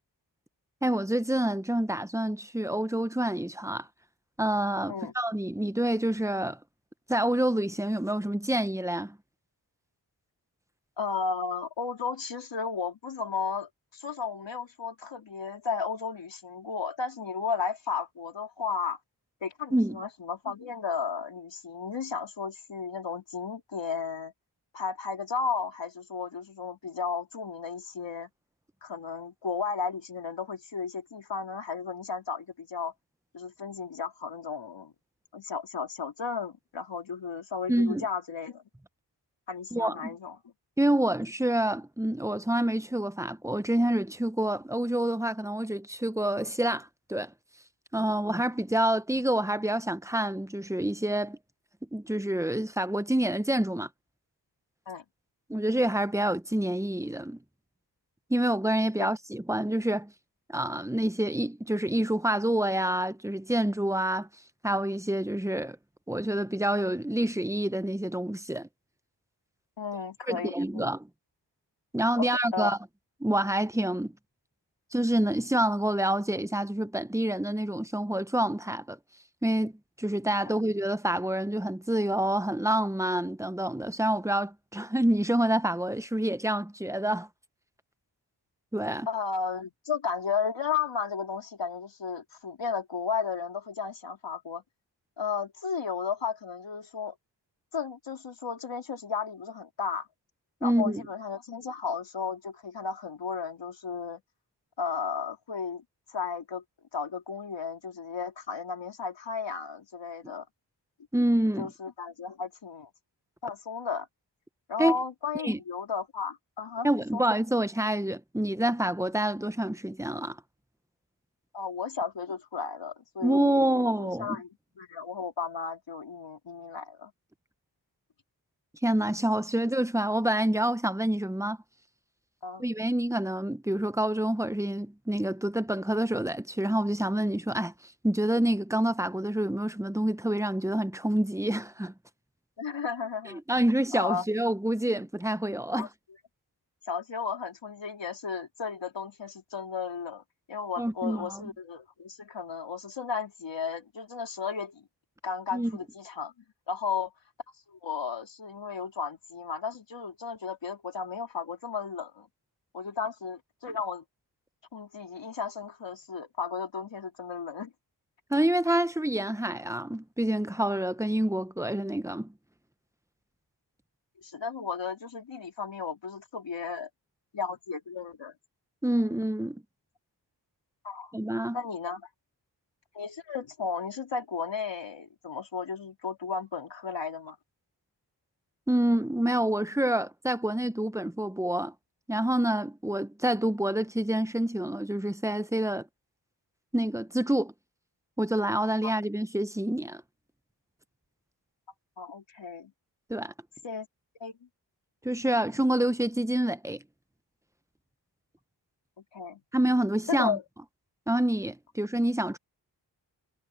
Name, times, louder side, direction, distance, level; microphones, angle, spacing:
voice 1, 0.8-3.9 4.4-6.6 7.1-9.2 19.7-20.0 37.7-38.0 39.7-40.0 40.8-47.3 47.9-51.4 51.9-53.9 55.5-57.4 58.3-60.1 60.5-64.3 64.6-65.8 66.1-68.7 70.3-71.1 71.9-72.8 73.2-74.1 74.9-79.0 79.4-79.7 80.0-87.3 88.7-89.1 100.6-101.0 110.2-110.3 111.1-111.7 114.8-115.0 115.4-115.6 116.8-120.4 123.2-124.4 128.8-131.6 132.6-141.9 143.3-145.9 150.8-151.5 155.5-155.7 168.3-172.3 178.8-179.6 181.1-181.6 188.7-191.7 192.1-195.9 196.7-197.5 198.2-200.0 203.1-203.3 205.0-206.8 209.5-210.4 211.1-212.4, right 1 dB, 5° right, 1.1 m, -27 dB
voice 2, 11.0-19.0 19.4-24.3 24.7-28.3 28.8-32.9 33.3-34.9 35.3-38.6 39.5-40.4 48.1-48.2 54.9-55.0 69.8-70.9 72.2-72.7 80.4-80.6 89.1-94.6 95.2-97.1 97.7-100.1 100.6-104.2 104.8-105.8 106.1-106.6 106.9-110.5 111.6-112.9 113.4-114.1 114.7-116.9 117.1-117.2 121.5-124.5 124.8-127.1 132.4-132.7 142.6-143.4 143.9-144.3 145.7-145.9 146.9-150.2 150.5-154.9 155.2-156.3 156.7-157.1 157.7-162.3 162.7-164.0 164.7-167.7 174.2-176.9 177.3-178.3 180.8-181.1 181.5-182.1 182.9-187.4 198.8-198.9 202.0-202.7 203.6-203.9 204.2-204.4 209.1-209.4 210.1-210.4, left 6 dB, 85° left, 3.6 m, -34 dB
cardioid pair, 50°, 43 cm